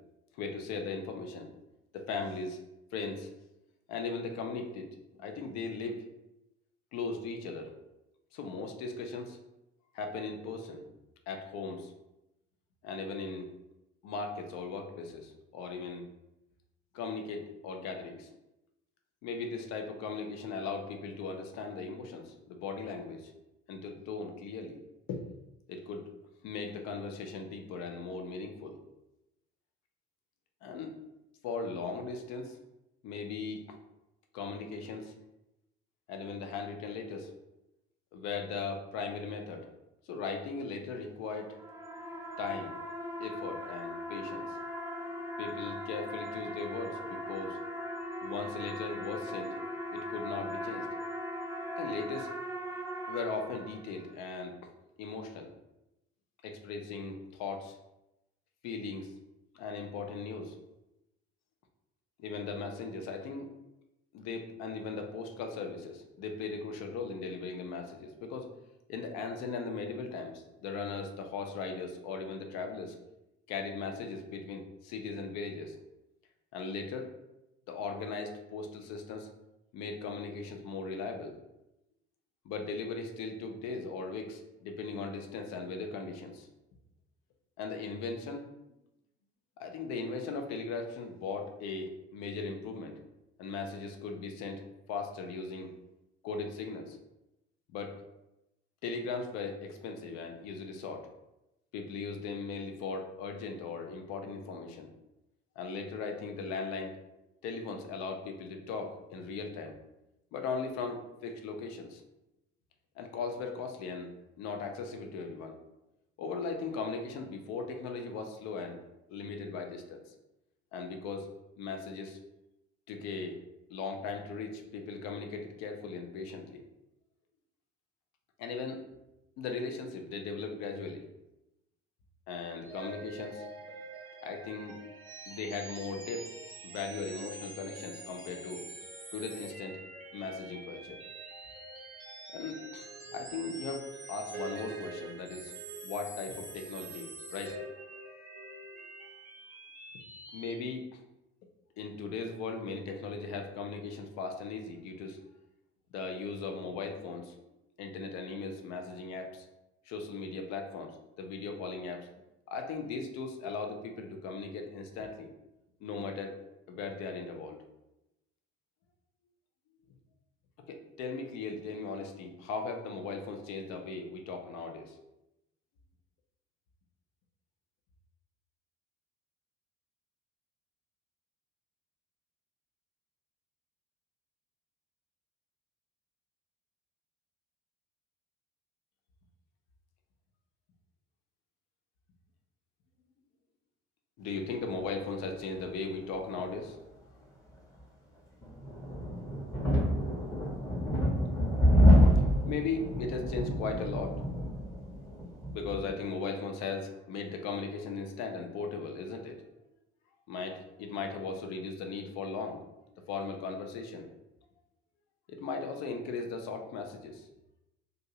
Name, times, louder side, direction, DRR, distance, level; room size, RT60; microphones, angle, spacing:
voice 1, 0.3-1.5 1.9-2.6 2.9-3.3 3.9-6.0 6.9-7.7 8.3-9.4 9.9-10.8 11.3-11.9 12.8-13.5 14.0-16.1 16.9-18.3 19.2-23.3 23.7-24.8 25.1-25.2 25.7-26.1 26.4-28.8 30.6-30.9 31.4-32.6 33.0-33.6 34.3-35.1 36.1-37.3 38.1-39.7 40.1-41.6 42.4-42.8 43.2-44.6 45.4-47.6 48.2-49.6 49.9-50.9 51.8-52.4 53.1-54.7 55.0-55.5 56.4-57.8 58.6-59.1 59.5-60.6 62.2-63.5 64.1-68.5 68.9-73.0 73.5-75.8 76.5-77.1 77.7-79.3 79.7-81.3 82.4-86.5 87.6-88.5 89.6-93.0 93.4-94.6 94.9-95.7 96.2-97.0 97.7-97.9 98.8-101.1 101.7-104.9 105.6-107.0 107.4-109.7 110.3-112.0 113.0-114.1 114.4-115.6 116.2-118.8 119.1-120.0 120.7-121.3 121.6-122.2 122.9-123.4 123.7-126.6 128.4-128.9 129.4-131.0 132.3-133.5 134.2-134.8 135.3-136.3 136.6-138.7 139.1-139.8 140.1-141.0 142.3-145.5 145.8-147.8 148.7-149.1 150.3-151.0 151.8-155.2 155.9-157.3 157.8-159.5 159.9-162.1 162.5-165.3 165.8-166.4 166.7-167.6 170.7-175.0 194.2-196.8 202.4-204.2 205.5-209.4 210.3-212.6 213.1-214.1 215.3-217.3, left 4 dB, 50° left, 4 dB, 0.6 m, -38 dB
sound 1, 41.3-54.1, equal, 10° right, 0.4 m, -39 dB
sound 2, 132.6-150.5, right 2 dB, 70° right, 0.9 m, -45 dB
sound 3, 198.4-205.9, equal, 10° left, 0.8 m, -27 dB
2.6 x 2.3 x 2.9 m, 0.91 s
figure-of-eight pair, 55°, 34 cm